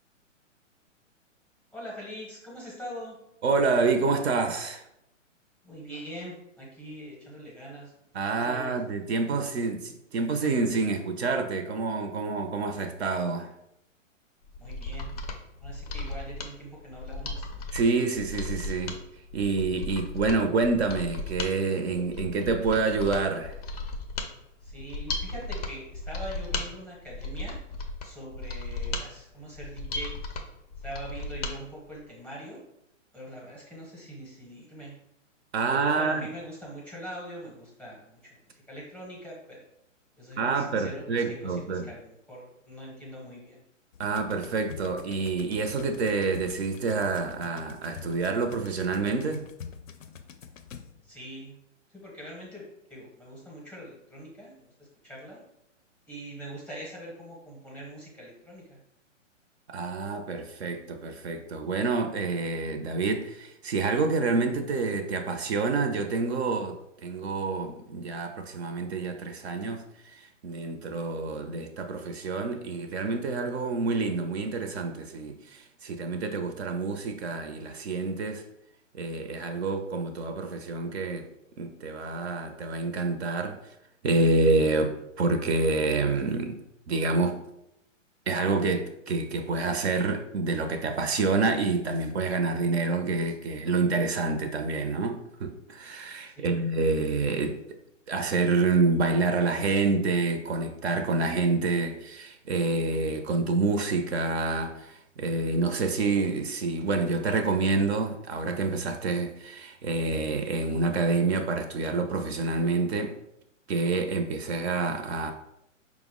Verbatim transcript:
Hola Félix, ¿cómo has estado? Hola David, ¿cómo estás? Muy bien, aquí echándole ganas. ¿Tú qué Ah, tal? de tiempo sin, tiempo sin, sin escucharte, ¿cómo, cómo, cómo has estado? Muy bien. Así que igual ya tiene tiempo que no hablamos. Sí, sí, sí, sí, sí. Y, y bueno, cuéntame, ¿qué, en, en qué te puedo ayudar? Sí, fíjate que estaba yo viendo una academia sobre las, cómo ser D J. Estaba viendo yo un poco el temario, pero la verdad es que no sé si decidirme. Me gusta, a mí me Ah, gusta mucho el audio, me gusta mucho la música electrónica, pero yo soy muy ah, sincero, pues hay perfecto. cositas que a per- lo mejor no entiendo muy bien. Ah, perfecto. ¿Y, y eso que te decidiste a, a- a estudiarlo profesionalmente? Sí, sí, porque realmente digo, me gusta mucho la electrónica, me gusta escucharla y me gustaría saber cómo componer música electrónica. Ah, perfecto, perfecto. Bueno, eh, David, si es algo que realmente te, te apasiona, yo tengo, tengo ya aproximadamente ya tres años dentro de esta profesión y realmente es algo muy lindo, muy interesante. Si, si realmente te gusta la música y la sientes, eh, es algo como toda profesión que te va, te va a encantar, eh, porque, mm, digamos, es algo que, que- que puedes hacer de lo que te apasiona y también puedes ganar dinero, que, que es lo interesante también, ¿no? Sí, Eh, hacer bailar a la gente, conectar con la gente, eh, con tu música. Eh, no sé si, si, bueno, yo te recomiendo, ahora que empezaste eh, en una academia para estudiarlo profesionalmente, que empieces a,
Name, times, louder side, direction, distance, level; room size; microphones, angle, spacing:
voice 1, 1.7-3.2 5.6-7.9 8.4-8.7 14.6-15.1 15.6-17.5 24.6-27.6 28.0-30.2 30.8-32.6 33.1-35.0 35.8-39.6 40.2-43.6 51.0-51.6 51.9-55.4 56.1-58.8 96.2-96.6, equal, 5° left, 0.7 m, -43 dB
voice 2, 3.4-4.8 8.1-13.5 17.7-19.0 19.3-23.6 35.5-36.3 40.4-41.9 44.0-49.4 59.7-78.5 78.9-81.3 81.6-83.7 84.0-87.4 88.3-97.6 98.1-113.1 113.7-115.3, right 3 dB, 55° right, 0.5 m, -27 dB
Mechanisms, 14.5-31.6 31.9-32.0, left 2 dB, 35° left, 0.4 m, -36 dB
sound 1, 43.9-51.2, left 7 dB, 85° left, 0.5 m, -46 dB
4.6 x 2.0 x 3.5 m
hypercardioid pair, 130°, 38 cm